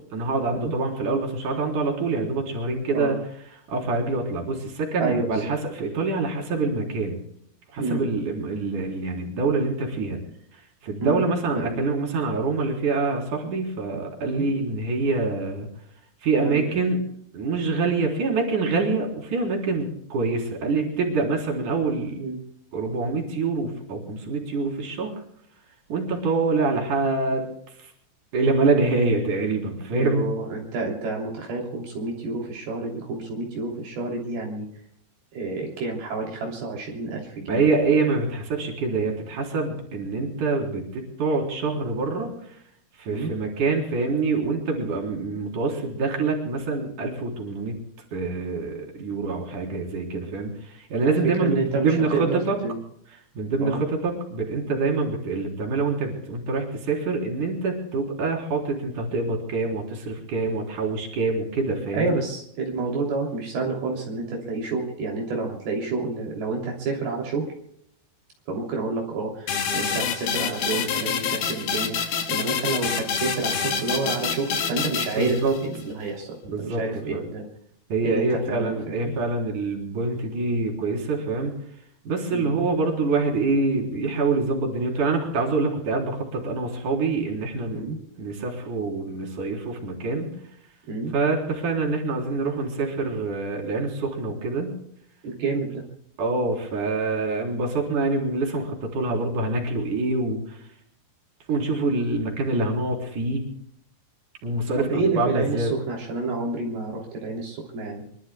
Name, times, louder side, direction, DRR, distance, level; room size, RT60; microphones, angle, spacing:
voice 1, 0.1-3.2 3.7-7.2 7.7-10.2 10.8-15.7 16.2-17.0 17.3-22.2 22.7-25.1 25.9-27.5 27.8-27.9 28.3-30.2 37.5-42.6 43.0-47.8 48.1-52.6 53.4-62.2 75.2-75.5 76.4-77.3 77.9-81.5 82.1-87.9 88.2-90.3 91.1-94.7 96.2-100.6 101.5-103.4 104.4-105.7, right 3 dB, 50° right, 0 dB, 5.3 m, -25 dB
voice 2, 5.0-5.5 7.8-8.0 11.0-11.2 11.6-11.8 14.3-14.5 16.3-16.7 22.2-22.4 29.9-34.7 35.3-37.7 43.1-43.3 51.0-51.1 51.4-52.8 53.6-53.8 61.9-67.5 68.5-77.5 78.0-79.1 82.3-82.5 87.7-88.0 90.9-91.1 95.2-95.8 104.8-108.0, right 3 dB, 70° right, -1 dB, 5.1 m, -29 dB
sound 1, 69.5-75.8, left 7 dB, 80° left, 3.5 m, -27 dB
25.5 x 24.5 x 2.3 m, 0.70 s
omnidirectional pair, 4.5 m